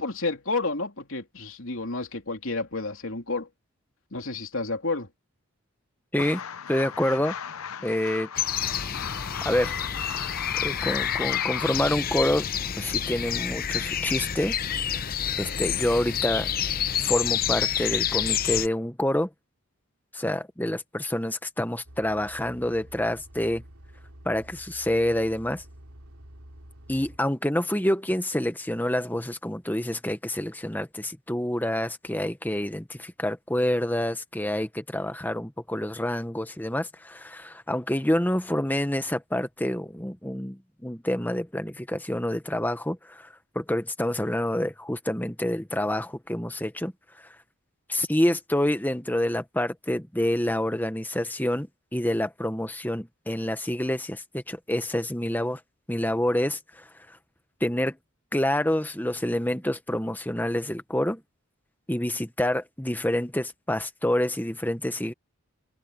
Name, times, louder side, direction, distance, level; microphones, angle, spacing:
voice 1, 0.0-3.5 4.1-5.1, left 3 dB, 65° left, 3.3 m, -30 dB
sound 1, 6.2-11.9, left 7 dB, 80° left, 0.7 m, -37 dB
voice 2, 6.7-7.3 7.8-8.3 9.4-9.7 10.6-12.5 12.8-14.6 15.4-16.5 17.0-19.3 20.1-23.6 24.2-25.6 26.9-43.3 43.5-46.9 47.9-55.6 55.9-56.8 57.6-58.0 58.3-61.2 61.9-65.1, left 1 dB, 10° left, 1.1 m, -27 dB
sound 2, 8.4-18.7, left 9 dB, 45° left, 0.8 m, -28 dB
sound 3, 21.8-27.2, equal, 85° right, 3.7 m, -48 dB
head